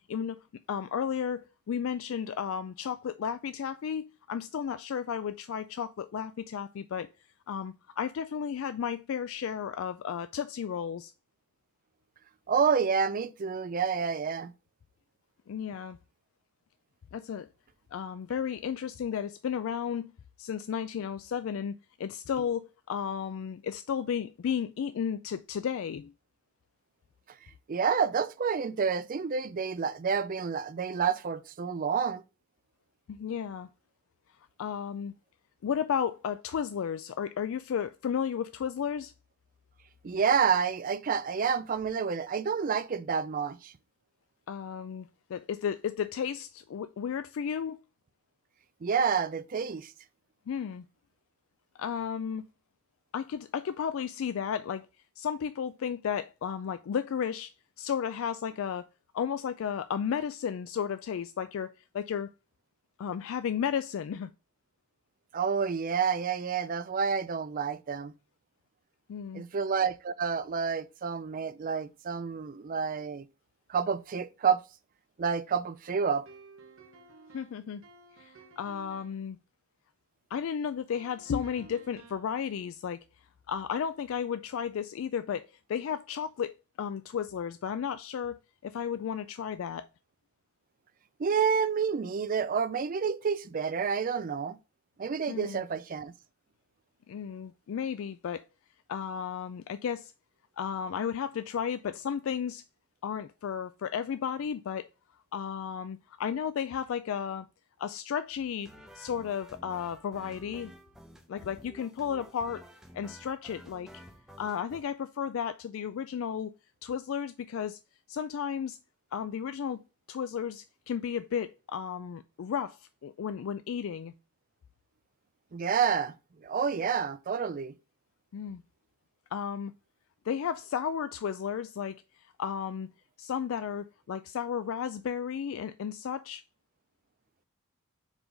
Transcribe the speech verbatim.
Even um, earlier we mentioned um, chocolate Laffy Taffy. I'm still not sure if I would try chocolate Laffy Taffy, but um, I've definitely had my fair share of uh, Tootsie Rolls. Oh yeah, me too. Yeah, yeah, yeah. Yeah, that's a um, very interesting that it's been around since nineteen oh seven and it's still um, it's still be, being eaten to today. Yeah, that's quite interesting. They they la- they have been la- they last for so long. Yeah. Um, what about uh, Twizzlers? Are, are you f- familiar with Twizzlers? Yeah, I I can yeah I'm familiar with it. I don't like it that much. Um, that is the is the taste w- weird for you? Yeah, the taste. Hmm. Um, I could I could probably see that. Like some people think that um like licorice sort of has like a almost like a, a medicine sort of taste, like you're like you're um having medicine. Oh yeah, yeah, yeah. That's why I don't like them. Hmm. It feel like uh, like some made like some like cup of sy- cups like cup of syrup. um, I didn't know that they had so many different varieties. Like, uh, I don't think I would try this either, but they have chocolate um Twizzlers, but I'm not sure if I would want to try that. Yeah, me neither. Or maybe they taste better. I don't know. Maybe they Hmm. deserve a chance. Mm, maybe, but um, I guess um, I would have to try it. But some things aren't for for everybody. But um, I know they have like a a stretchy sort of uh, variety. Like like you can pull it apart and stretch it. Like uh, I think I prefer that to the original Twizzlers because sometimes um, the original Twizzlers can be a bit um, rough when when eating. Yeah. Oh yeah, totally. Um, they have sour Twizzlers, like um, some that are like sour raspberry and, and such.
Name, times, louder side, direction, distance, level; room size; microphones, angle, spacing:
voice 1, 0.1-0.4 0.7-7.1 7.5-11.1 15.5-16.0 17.1-17.5 17.9-20.1 20.4-21.7 22.0-26.1 33.1-33.7 34.6-35.1 35.6-39.1 44.5-47.8 50.5-50.8 51.8-52.4 53.1-54.9 55.2-58.9 59.1-62.3 63.0-64.3 69.1-69.4 77.3-77.8 78.2-79.4 80.3-83.0 83.5-89.9 95.3-95.6 97.1-98.4 98.9-100.1 100.6-102.6 103.0-104.9 105.3-107.5 107.8-108.7 109.0-110.7 111.3-112.6 112.9-113.9 114.4-116.5 116.8-117.8 118.1-118.8 119.1-119.8 120.1-124.1 128.3-128.6 129.3-129.7 130.2-132.9 133.2-136.4, left 7 dB, 60° left, 0.3 m, -33 dB
voice 2, 12.5-14.5 27.7-32.2 40.0-43.7 48.8-49.9 65.3-68.1 69.3-73.3 73.7-74.6 75.2-76.3 91.2-94.6 95.0-96.1 125.5-126.1 126.4-127.7, right 6 dB, 40° right, 0.4 m, -29 dB
sound 1, 76.3-79.3 80.9-82.4, right 3 dB, 60° right, 0.9 m, -54 dB
sound 2, 108.6-114.8, equal, ahead, 0.7 m, -51 dB
4.9 x 3.8 x 5.1 m
head